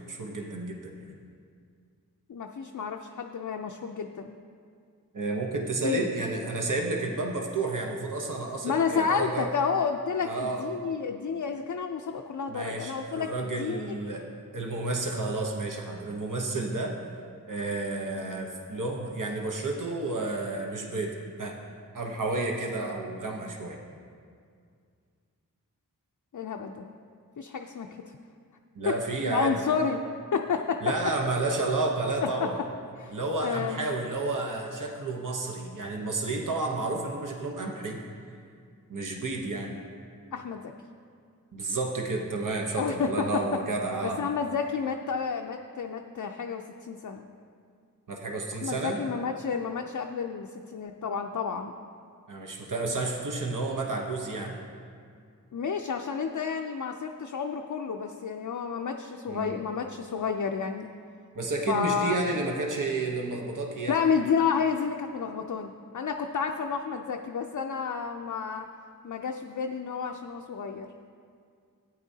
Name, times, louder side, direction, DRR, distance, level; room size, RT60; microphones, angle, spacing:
voice 1, 0.1-1.0 5.1-9.5 10.2-10.7 12.5-14.3 14.5-17.0 17.5-21.5 21.9-23.8 28.8-29.5 30.8-32.6 33.1-38.0 38.9-39.7 41.5-44.2 48.1-49.0 52.3-54.6 59.3-59.6 61.4-64.0, right 3 dB, 65° right, 1 dB, 0.9 m, -31 dB
voice 2, 2.3-4.4 5.8-6.0 8.6-13.8 26.3-26.9 27.4-27.9 28.9-29.0 29.2-30.0 30.3-30.8 32.2-32.5 33.0-33.1 33.4-33.9 40.3-40.6 42.8-43.3 44.0-47.3 48.6-51.7 55.5-60.9 61.7-62.2 63.9-68.7 69.0-70.9, left 6 dB, 60° left, 3 dB, 0.5 m, -30 dB
13.5 x 9.1 x 2.7 m, 2.2 s
wide cardioid pair, 45°, 34 cm